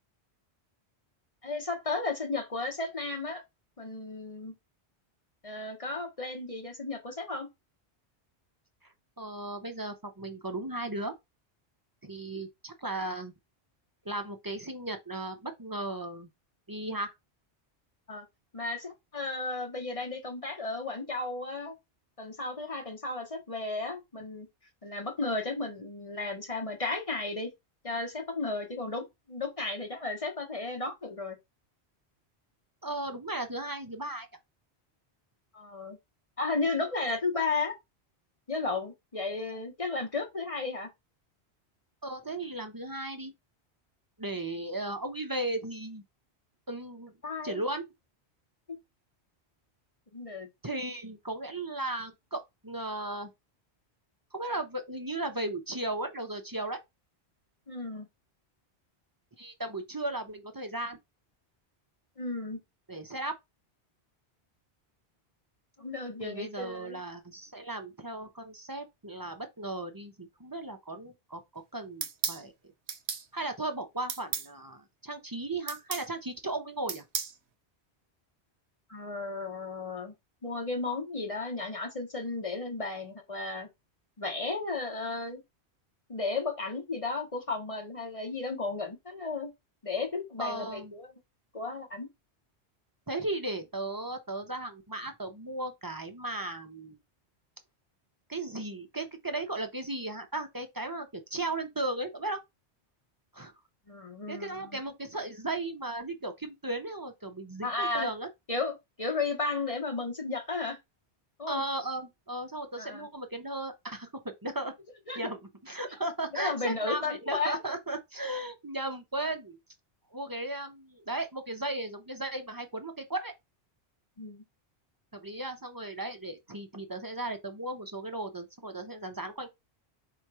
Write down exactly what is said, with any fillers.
Ê, sắp tới là sinh nhật của sếp Nam á, mình ờ, có plan gì cho sinh nhật của sếp không? Ờ, bây giờ phòng mình có đúng hai đứa thì chắc là làm một cái sinh nhật ờ, bất ngờ đi ha. Ờ, mà sếp ờ, bây giờ đang đi công tác ở Quảng Châu á, tuần sau thứ hai tuần sau là sếp về á, mình mình làm bất ngờ chứ mình làm sao mà trái ngày đi cho sếp bất ngờ, chứ còn đúng đúng ngày thì chắc là sếp có thể đón được rồi. Ờ đúng ngày là thứ hai thứ ba ấy nhỉ? Ờ. À, hình như đúng ngày là thứ ba á, nhớ lộn vậy, chắc làm trước thứ hai đi hả? Ờ thế thì làm thứ hai đi để ờ, ông ấy về thì ừ, chuyển Hai luôn. cũng được. Thì có nghĩa là cậu ờ, không biết là v- hình như là về buổi chiều ấy, đầu giờ chiều đấy, Ừ. thì tầm buổi trưa là mình có thời gian Ừ. để set up. Cũng được, giờ Thì bây nghỉ giờ trưa. là sẽ làm theo concept là bất ngờ đi, thì không biết là có có có cần phải, hay là thôi bỏ qua khoản ờ, trang trí đi ha, hay là trang trí chỗ ông ấy ngồi nhỉ? Ờ, mua cái món gì đó nhỏ nhỏ xinh xinh để lên bàn, hoặc là vẽ ờ, để bức ảnh gì đó của phòng mình, hay là cái gì đó ngộ nghĩnh đó, để trước bàn làm việc Ờ của của ảnh. thế thì để tớ tớ ra hàng mã tớ mua cái mà, cái gì cái cái cái đấy gọi là cái gì hả ta, cái cái mà kiểu treo lên tường ấy, cậu biết không? Ừ, cái cái ừ. cái một cái sợi dây mà như kiểu kim tuyến ấy, mà kiểu mình À, dính lên à, tường á. kiểu kiểu ri băng để mà mừng sinh nhật á hả, đúng không? ờ ờ ờ Xong rồi tớ sẽ À, mua một cái nơ, à không phải nơ, nhầm. nếu mà mình Sếp nữ nam tính phải nơ. quá. Nhầm, quên. Mua cái um, đấy, một cái dây này, giống cái dây mà hay quấn một cây quất ấy. Ừ. Hợp lý chưa? Xong rồi đấy, để thì thì tớ sẽ ra để tớ mua một số cái đồ tớ, xong rồi tớ sẽ dán dán quanh.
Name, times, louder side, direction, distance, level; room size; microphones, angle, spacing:
voice 1, 1.4-3.4 3.8-4.5 5.4-7.5 12.3-12.4 18.1-18.3 18.5-21.7 22.2-24.5 24.8-27.5 27.8-31.4 35.5-36.0 36.4-37.7 38.5-40.9 47.2-47.6 48.7-48.8 50.1-50.5 57.7-58.1 62.2-62.6 65.8-67.0 78.9-80.1 80.4-83.7 84.2-85.4 86.1-89.5 89.8-91.1 91.5-92.1 103.9-104.8 107.6-108.1 108.5-110.8 111.4-111.6 112.8-113.1 115.1-115.2 116.3-117.6 124.2-124.4, left 3 dB, 35° left, 1.1 m, -34 dB
voice 2, 9.2-11.1 12.0-13.3 14.0-16.3 16.7-17.1 32.8-34.3 42.0-43.3 44.2-46.0 46.7-47.1 47.4-47.9 50.6-53.3 54.3-56.8 59.4-61.0 62.9-63.3 66.2-72.5 73.3-77.0 90.4-90.9 93.1-97.0 98.3-102.4 103.3-103.5 104.3-108.3 111.5-114.7 115.1-119.6 120.1-123.3 125.1-129.5, right 2 dB, 25° right, 0.6 m, -36 dB
sound 1, 72.0-72.4 72.9-73.2 74.1-74.5 75.7-76.1 76.9-77.3, right 7 dB, 80° right, 1.1 m, -33 dB
3.7 x 2.9 x 4.7 m
omnidirectional pair, 1.1 m